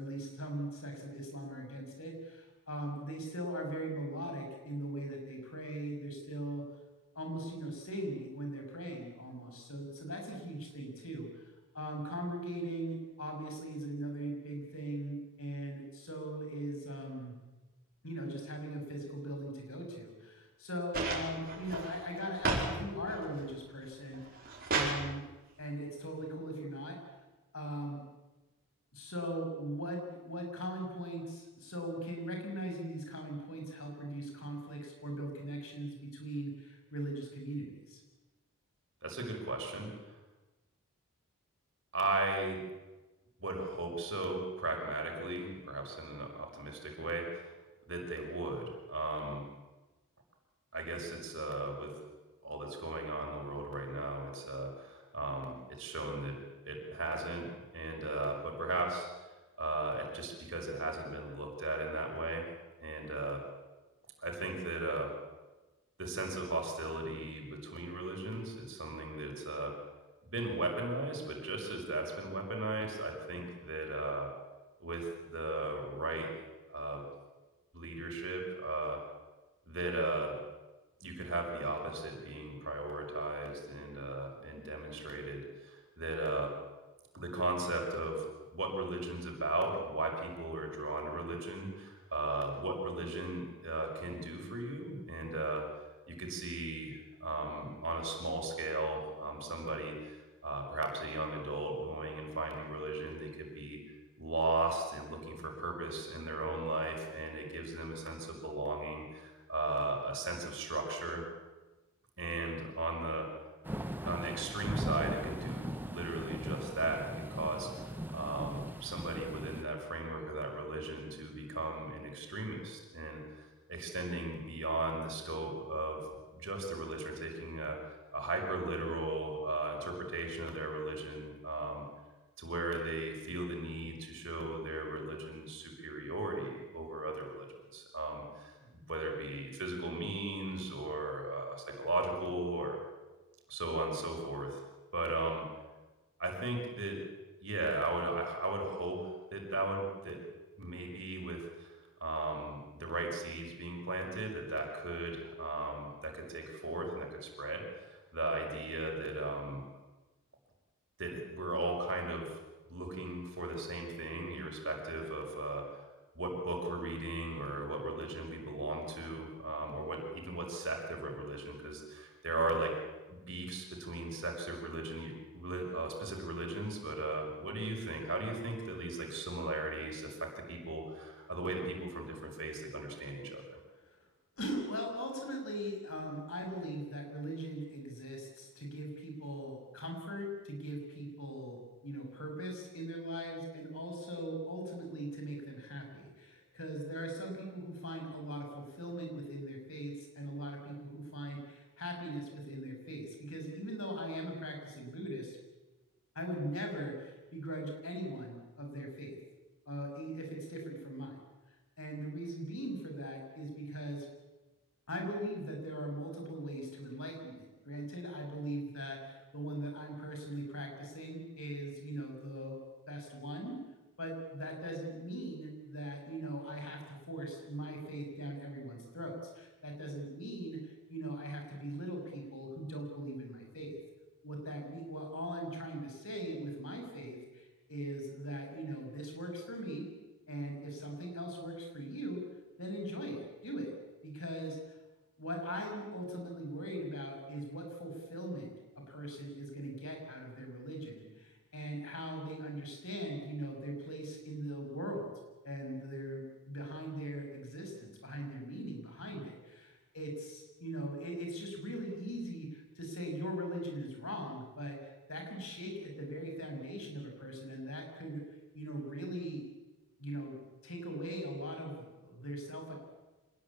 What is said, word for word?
at least some sects of Islam are against it, um, they still are very melodic in the way that they pray. They're still almost, you know, sing when they're praying almost. So, so that's a huge thing too. Um, congregating obviously is another big thing, and so is, um, you know, just having a physical building to go to. So, um, you know, I, I gotta ask, if you are a religious person, um, and it's totally cool if you're not, um, so what what common points, so can recognizing these common points help reduce conflicts or build connections between religious communities? That's a good question. I would hope so, pragmatically, perhaps in an optimistic way, that they would. Um, I guess it's, uh, with all that's going on in the world right now, it's, uh, um, it's shown that it hasn't, and, uh, but perhaps, uh, just because it hasn't been looked at in that way, and, uh, I think that, uh, the sense of hostility between religions is something that's, uh, been weaponized, but just as that's been weaponized, I think that uh, with the right uh, leadership, uh, that uh, you could have the opposite being prioritized and uh, and demonstrated. That uh, the concept of what religion's about, why people are drawn to religion, uh, what religion uh, can do for you, and uh, you could see um, on a small scale um, somebody. Uh, perhaps a young adult going and finding religion, they could be lost and looking for purpose in their own life, and it gives them a sense of belonging, uh, a sense of structure. And on the on the extreme side, it can do literally just that. It can cause um, somebody within that framework of that religion to become an extremist, and extending beyond the scope of just the religion, or taking a, a hyper-literal uh, interpretation of their religion um, to where they feel the need to show their religion's superiority over other religions, um, whether it be physical means or uh, psychological or so on and so forth. But um, I think that, yeah, I would I, I would hope that that would, that maybe with Um, the right seeds being planted, that that could um, that could take forth and that could spread the idea that um, that we're all kind of looking for the same thing, irrespective of uh, what book we're reading or what religion we belong to, um, or what even what sect of a religion, because there are like beefs between sects of religion, uh, specific religions. But uh, what do you think? How do you think that these like similarities affect the people, uh, the way that people from different faiths like understand each other? Well, ultimately, um, I believe that religion exists to give people comfort, to give people, you know, purpose in their lives, and also ultimately to make them happy. Because there are some people who find a lot of fulfillment within their faiths, and a lot of people who find happiness within their faiths. Because even though I am a practicing Buddhist, I would never begrudge anyone of their faith, uh, if it's different from mine. And the reason being for that is because I believe that there are multiple ways to enlightenment. Granted, I believe that the one that I'm personally practicing is, you know, the best one, but that doesn't mean that, you know, I have to force my faith down everyone's throats. That doesn't mean, you know, I have to belittle people who don't believe in my faith. What that mean, what all I'm trying to say with my faith is that, you know, this works for me, and if something else works for you, then enjoy it, do it. Because what I'm ultimately worried about is what fulfillment a person is going to get out of their religion, and how they understand, you know, their place in the world, and their behind their existence, behind their meaning, behind it. It's, you know, it, it's just really easy to say your religion is wrong, but that could shake at the very foundation of a person, and that could, you know, really, you know, take away a lot of their self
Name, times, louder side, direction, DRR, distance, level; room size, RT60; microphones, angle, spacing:
voice 1, 0.0-6.6 7.1-11.5 11.7-17.4 18.0-24.4 24.7-25.2 25.6-27.0 27.5-28.0 28.9-30.0 30.3-38.0 138.6-138.9 183.8-184.0 184.3-205.4 206.1-209.2 209.7-211.2 211.8-214.1 214.9-222.6 222.9-223.6 224.0-230.6 230.9-233.8 234.2-239.9 240.3-242.2 242.6-243.7 244.0-244.8 245.2-255.1 255.4-268.2 268.5-269.4 270.0-272.7, right 1 dB, 75° left, 3 dB, 6.7 m, -40 dB
sound 1, 20.9-22.7 23.1-23.6 24.1-25.0 26.2-26.3, right 3 dB, 40° right, 5.3 m, -34 dB
voice 2, 39.0-40.2 41.9-42.6 43.4-47.6 47.9-49.4 50.7-51.9 52.4-59.1 59.6-62.5 62.8-63.4 64.2-65.1 66.0-69.7 70.2-74.3 74.8-76.3 76.7-77.0 77.7-79.0 79.7-80.4 81.0-86.5 87.1-95.6 96.1-103.8 104.2-111.2 112.2-113.3 114.1-117.7 118.1-131.8 132.4-137.5 137.7-142.8 143.5-144.6 144.9-145.4 146.2-147.0 147.4-150.2 150.6-159.6 161.0-162.3 162.7-165.8 166.2-172.8 173.1-183.6, right 2 dB, 60° right, 2 dB, 5.6 m, -37 dB
Thunder / Rain, 113.6-119.6, equal, 10° right, 0.9 m, -39 dB
26.5 x 20.0 x 8.7 m, 1.1 s
head